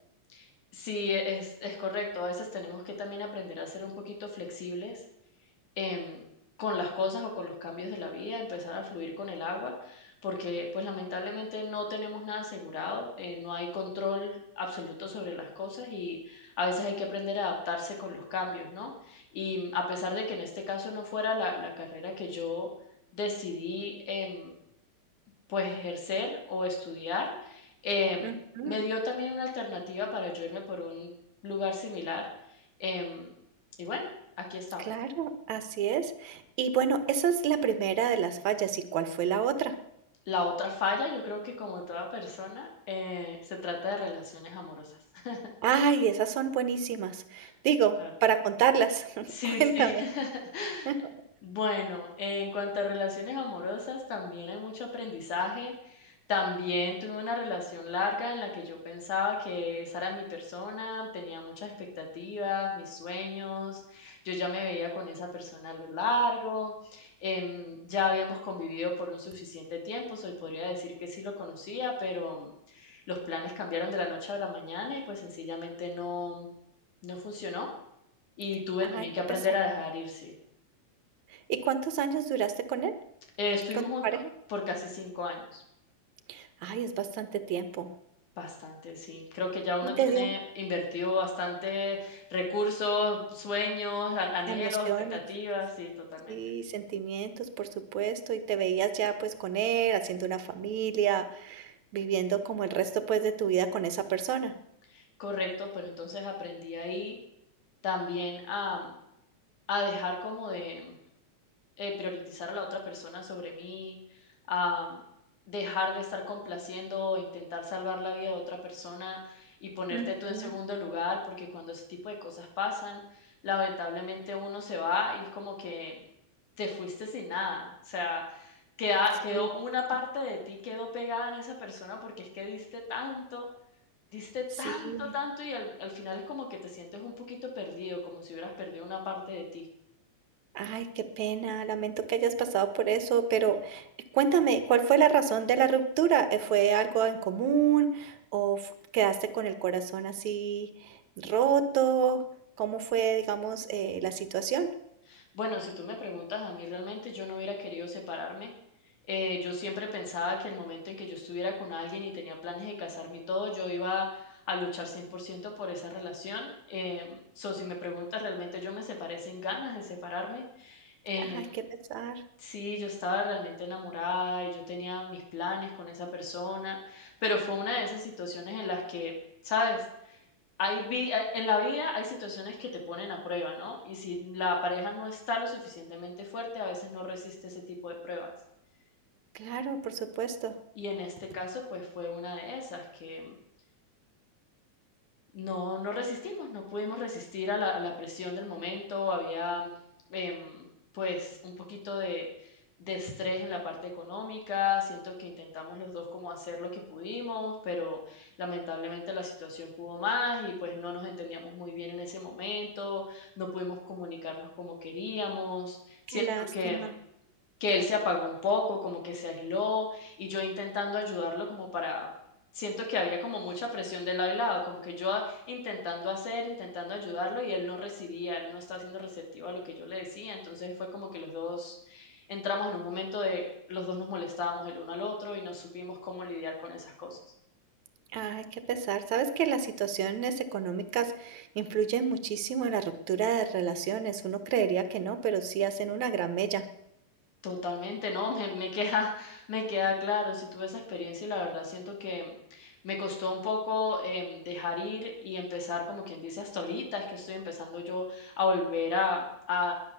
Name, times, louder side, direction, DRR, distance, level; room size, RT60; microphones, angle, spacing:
voice 1, 0.7-5.0 5.8-6.2 6.6-22.7 23.1-24.5 25.5-28.3 28.6-31.1 31.4-32.3 32.8-33.3 33.8-34.1 34.4-34.9 40.3-45.6 47.4-47.5 48.0-48.1 49.3-50.9 51.4-76.5 77.0-77.7 78.4-80.3 83.4-84.1 84.5-85.6 88.4-96.4 104.9-107.2 107.8-108.9 109.7-110.9 111.8-114.0 114.5-115.0 115.5-126.0 126.6-133.5 134.1-139.7 155.1-158.5 159.1-171.5 172.4-179.1 179.4-180.2 180.6-188.3 190.8-193.4 195.3-199.7 200.1-200.7 200.9-202.5 202.8-216.9 217.6-222.1 222.6-237.2 247.4-259.7, left 4 dB, 80° left, 2 dB, 4.2 m, -34 dB
voice 2, 28.2-28.8 34.8-39.7 45.6-47.9 48.2-50.0 50.9-51.0 78.8-79.1 81.5-82.9 83.7-84.2 86.3-87.9 89.8-90.3 94.5-95.2 96.3-104.5 119.9-120.5 129.3-129.5 134.6-135.1 140.6-143.9 144.1-152.2 152.6-154.7 171.2-171.4 171.9-172.2 189.4-190.5 216.1-216.9 238.1-246.6, right 8 dB, 70° right, 10 dB, 2.5 m, -28 dB
21.0 x 9.4 x 6.9 m, 0.80 s
omnidirectional pair, 3.4 m